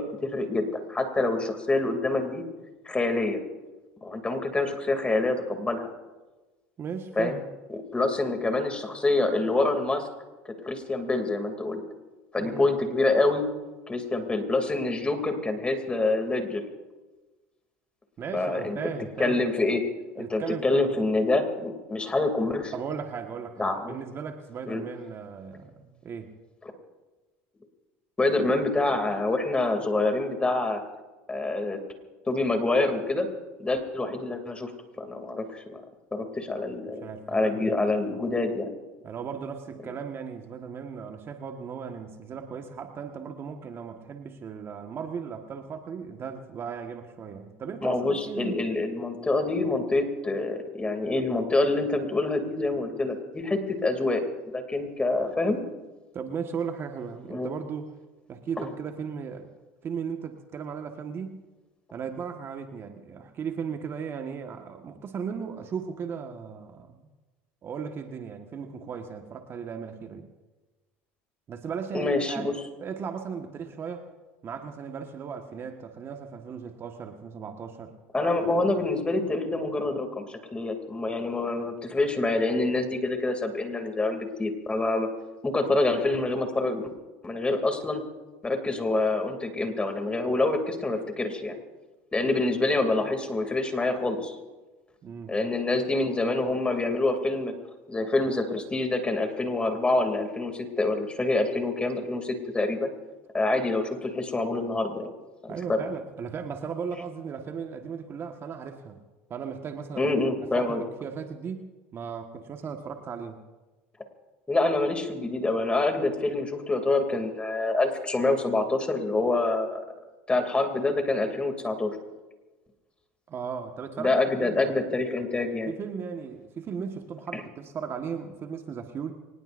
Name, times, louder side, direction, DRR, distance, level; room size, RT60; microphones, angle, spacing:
voice 1, 0.0-2.4 2.8-3.4 4.0-5.9 7.2-7.4 7.7-10.1 10.6-11.8 12.3-13.5 13.9-16.6 18.3-18.8 19.2-19.8 20.1-22.7 23.6-23.9 24.7-24.8 28.2-30.8 31.3-31.8 32.3-33.3 33.6-34.7 35.0-35.8 36.1-38.7 47.8-55.6 57.3-57.5 58.6-58.7 68.7-68.8 71.9-72.5 78.1-85.1 85.4-86.9 87.2-88.0 88.4-91.6 92.1-94.4 95.3-97.5 97.9-102.9 103.3-105.1 105.4-105.8 110.0-110.8 114.5-119.9 120.3-122.0 124.0-125.7 127.3-127.4, left 2 dB, 15° left, 6 dB, 2.8 m, -26 dB
voice 2, 6.8-7.4 12.4-12.7 18.2-19.4 20.2-20.8 22.7-26.3 37.0-37.8 38.1-38.3 39.0-48.6 56.1-57.9 58.3-59.5 59.8-61.4 61.9-67.1 67.6-70.3 71.5-74.0 74.4-77.9 95.0-95.4 105.5-109.0 109.3-110.1 110.5-113.4 123.3-124.8 125.7-129.1, right 6 dB, 40° right, 5 dB, 1.5 m, -36 dB
24.5 x 19.5 x 2.6 m, 1.2 s
supercardioid pair, 100°, 7 cm